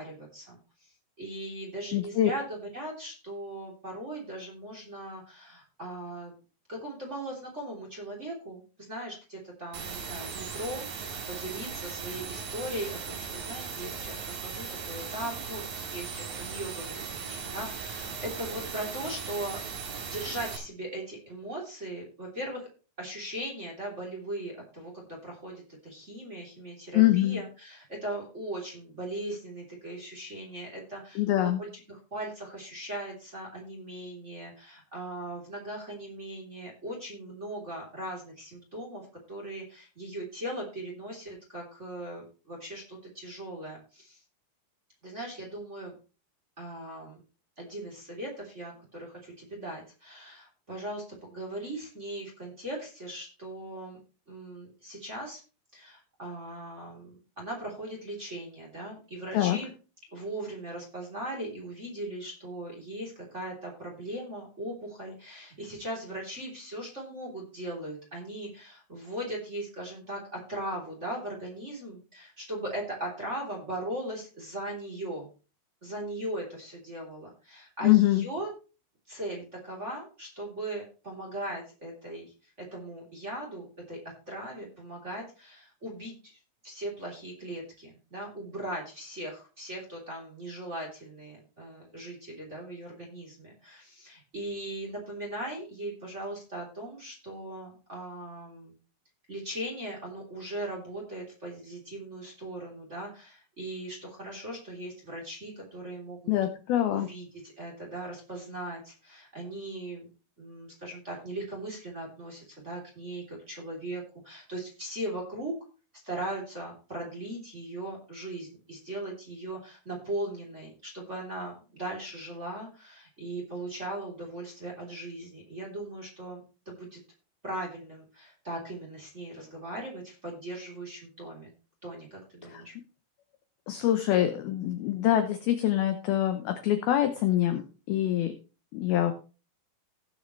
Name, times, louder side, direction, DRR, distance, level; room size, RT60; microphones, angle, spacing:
voice 1, 0.0-6.3 6.7-10.9 11.3-19.6 20.0-22.7 23.0-44.2 45.0-45.9 46.6-47.2 47.6-54.0 54.3-55.4 55.7-59.7 60.1-75.3 75.8-78.5 79.1-84.0 84.3-98.7 99.3-106.3 106.9-110.1 110.4-115.5 116.0-127.0 127.4-131.5 131.8-132.7, right 1 dB, 15° right, -2 dB, 2.8 m, -39 dB
voice 2, 1.9-2.3 26.9-27.4 31.2-31.6 59.3-59.6 77.8-78.3 106.3-107.1 132.5-132.6 133.7-138.4 138.7-139.1, left 13 dB, 80° left, 7 dB, 2.2 m, -25 dB
sound 1, 9.7-20.6, right 6 dB, 60° right, 2.8 m, -38 dB
18.0 x 6.6 x 3.2 m, 0.34 s
omnidirectional pair, 5.5 m